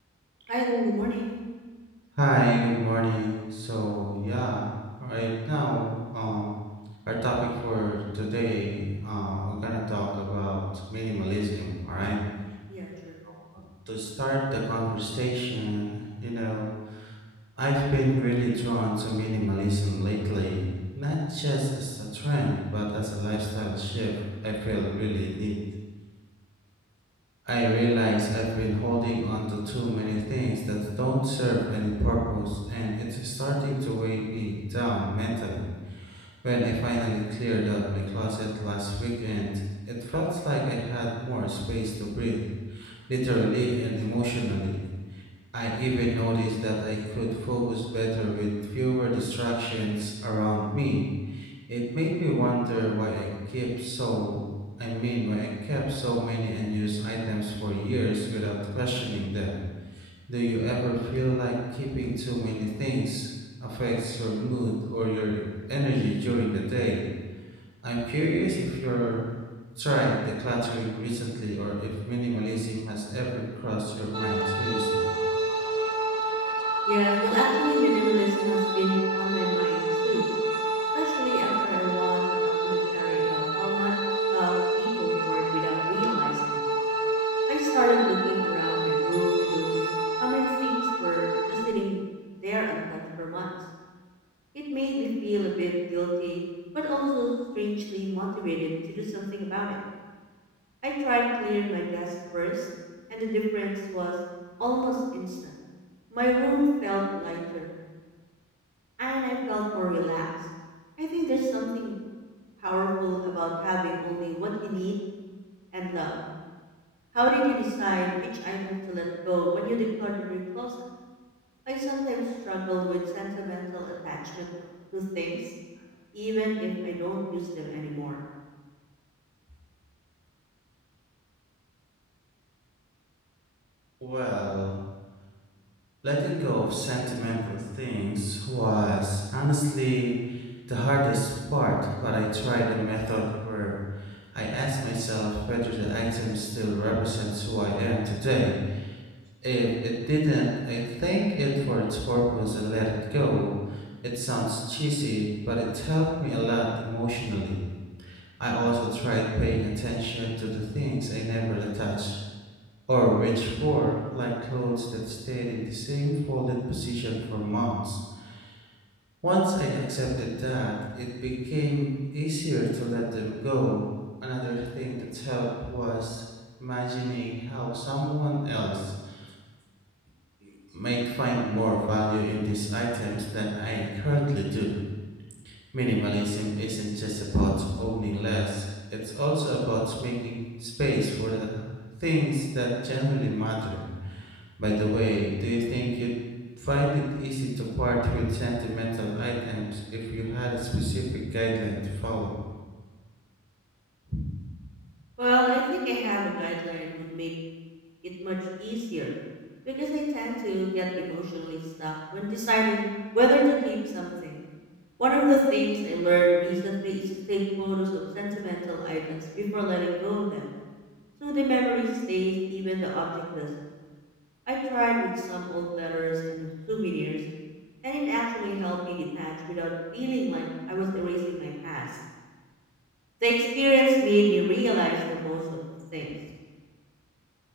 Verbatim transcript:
Hi there, good morning. Hi, good morning. So yeah, right now, um, our topic for today, uh, we're gonna talk about minimalism. All right. Yeah, sure. To start the conversation, you know, I've been really drawn to minimalism lately, not just as a trend, but as a lifestyle shift. I feel really need. I realize I've been holding on to too many things that don't serve any purpose, and it's starting to weigh me down mentally. When I finally cleared out my closet last weekend, it felt like I had more space to breathe, literally and emotionally. I even noticed that I could focus better with fewer distractions around me. It made me wonder why I keep so I mean why I kept so many unused items for years without questioning them. Do you ever feel like keeping too many things affects your mood or your energy during the day? I'm curious if you're tried decluttering recently or if minimalism has ever crossed your mind seriously. Yes, well, actually, minimalism has been on my mind too, especially after I watched a documentary about how much stuff people hoard without realizing it. I started looking around my room and noticed how many things were just sitting there untouched for months. It made me feel a bit guilty, but also strangely motivated to do something about it. I tried clearing my desk first, and the difference was almost instant. My room felt lighter, and I felt more relaxed. I think there's something powerful about having only what you need and love. How did you decide which items to let go when you decluttered your closet? I sometimes struggle with sentimental attachment to things, even if I don't use them anymore. Well, letting go of sentimental things was honestly the hardest part, but I tried a method where I asked myself whether the item still represents who I am today. If it didn't, I thank it for its purpose and let it go. It sounds cheesy, but it helped me a lot emotionally. I also tried paying attention to the things I never touched or reached for, like clothes that stayed in the same folded position for months. Once I accepted that, it became easier to let them go. Another thing that helped was imagining how someone else might find more value in these items than I currently do. Minimalism isn't just about owning less, it's also about making space for the things that genuinely matter. By the way, do you think you'd find it easy to part with sentimental items if you had a specific guideline to follow? Well, I think I have a guideline would make it much easier because I tend to get emotionally stuck when deciding whether to keep something. One of the things I learned recently is to take photos of sentimental items before letting go of them, so the memory stays even the object doesn't. I tried with some old letters and souvenirs, and it actually helped me detach without feeling like I was erasing my past. The experience made me realize the most of things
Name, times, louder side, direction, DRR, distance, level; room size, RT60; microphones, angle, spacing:
voice 1, 0.5-1.4 12.3-12.4 12.7-13.2 76.9-80.3 80.9-83.9 84.3-86.6 87.5-89.8 90.2-92.0 92.4-93.5 94.5-96.4 96.7-97.3 97.5-99.8 100.8-102.7 103.1-104.1 104.6-105.5 106.1-107.7 109.0-110.2 111.0-111.9 112.6-115.0 115.7-116.2 117.1-120.7 121.7-124.5 124.9-125.4 126.1-128.2 205.2-207.3 208.2-209.1 209.6-212.9 213.1-214.4 215.0-217.0 217.3-220.5 221.2-223.5 224.5-227.2 227.8-231.8 233.2-235.6 235.9-236.1, right 1 dB, 40° right, -1 dB, 5.0 m, -27 dB
voice 2, 2.2-6.5 7.1-12.2 13.9-17.2 17.6-25.6 27.4-39.5 39.9-42.4 42.7-44.8 45.1-45.2 45.5-54.4 54.8-59.6 59.9-63.3 63.6-67.1 67.8-69.3 69.8-75.1 134.0-134.8 136.0-149.0 149.4-153.9 154.1-157.6 158.0-162.2 162.9-168.6 169.2-173.9 174.2-176.2 176.6-179.3 180.4-184.8 185.4-191.6 192.0-196.3 196.6-202.3 204.1-204.2, right 1 dB, 55° right, -1 dB, 5.0 m, -28 dB
sound 1, 74.1-91.6, right 2 dB, 25° right, 2.9 m, -27 dB
26.5 x 11.0 x 9.0 m, 1.4 s
head